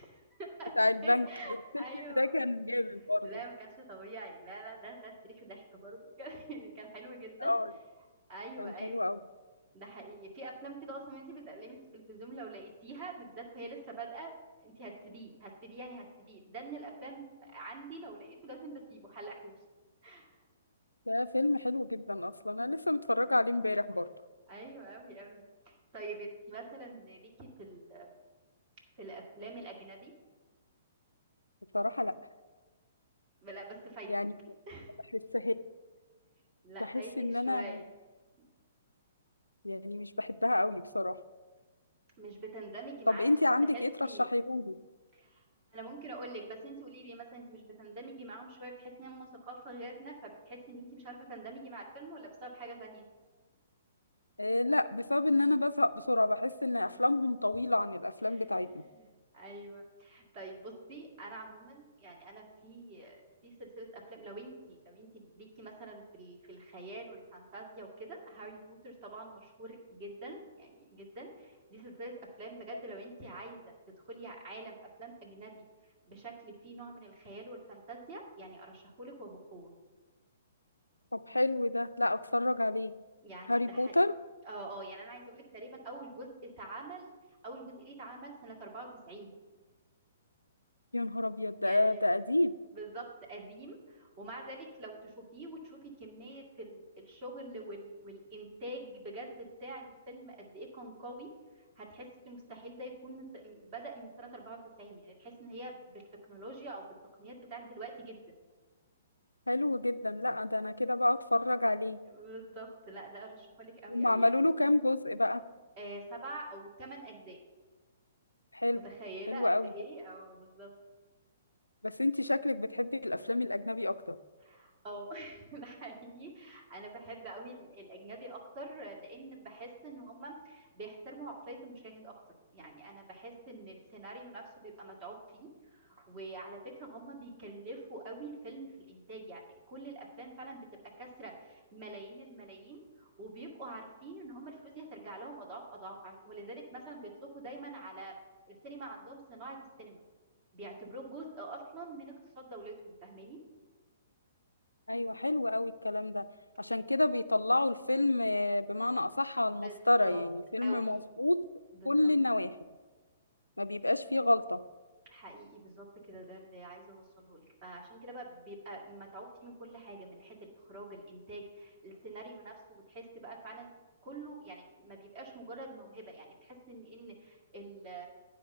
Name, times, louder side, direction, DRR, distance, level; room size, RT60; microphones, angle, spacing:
voice 1, 0.0-0.7 1.0-2.3 3.2-7.5 8.3-9.0 9.7-14.3 14.6-19.6 20.0-20.4 24.5-28.1 29.0-30.1 33.4-34.1 34.7-34.9 36.6-37.9 42.2-44.3 45.1-45.4 45.7-53.0 58.3-59.1 59.3-72.1 72.4-73.7 74.1-75.6 76.1-79.7 83.2-84.0 84.4-87.1 87.4-89.3 91.6-92.0 92.7-101.3 101.6-108.2 112.1-114.3 115.8-117.4 118.7-120.7 124.4-132.1 132.5-140.7 141.0-148.2 148.5-150.0 150.5-153.4 156.6-156.8 159.6-160.2 160.6-161.0 161.8-162.1 165.1-173.7 174.0-178.1, right 2 dB, 40° right, 0 dB, 2.0 m, -46 dB
voice 2, 0.8-1.3 1.7-1.8 2.2-3.3 7.4-7.7 8.6-9.2 21.1-24.1 31.7-32.1 34.1-34.4 35.1-35.6 36.8-37.8 39.6-41.2 43.1-44.8 54.4-58.8 81.1-82.9 83.5-84.1 90.9-92.5 109.5-112.0 113.9-115.4 118.5-118.8 119.3-119.7 121.8-124.2 154.9-156.2 156.6-161.4 161.8-162.5 163.6-164.6, left 2 dB, 90° left, 13 dB, 0.3 m, -29 dB
9.9 x 4.9 x 6.7 m, 1.3 s
figure-of-eight pair, 120°, 0 cm